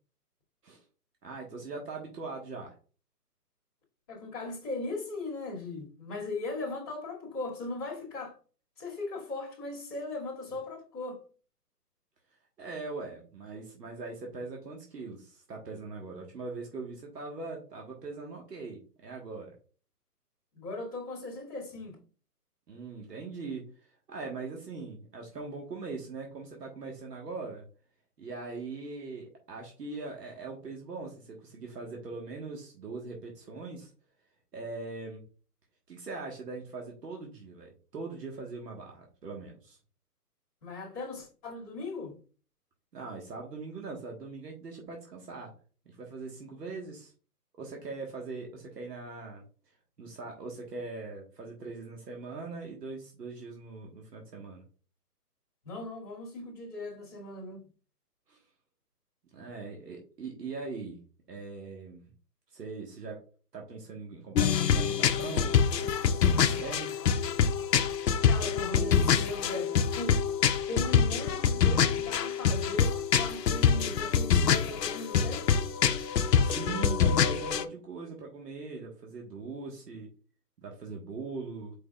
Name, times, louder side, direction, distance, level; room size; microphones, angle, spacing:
voice 1, 1.2-2.7 12.6-19.5 22.7-23.6 24.1-27.7 28.2-33.9 34.5-35.2 35.9-39.8 42.9-45.5 46.0-47.1 47.6-49.4 50.0-54.6 58.3-58.4 59.3-61.0 61.3-62.1 62.5-63.2 63.5-65.5 65.8-66.9 76.2-80.1 80.6-81.7, right 4 dB, 80° right, 1.5 m, -41 dB
voice 2, 4.1-8.4 8.8-11.2 20.5-22.0 40.6-42.1 55.6-57.7 68.2-70.2 70.7-75.5, left 2 dB, 10° left, 1.2 m, -38 dB
sound 1, 64.4-77.6, left 7 dB, 85° left, 0.7 m, -25 dB
4.9 x 4.5 x 2.4 m
hypercardioid pair, 175°, 48 cm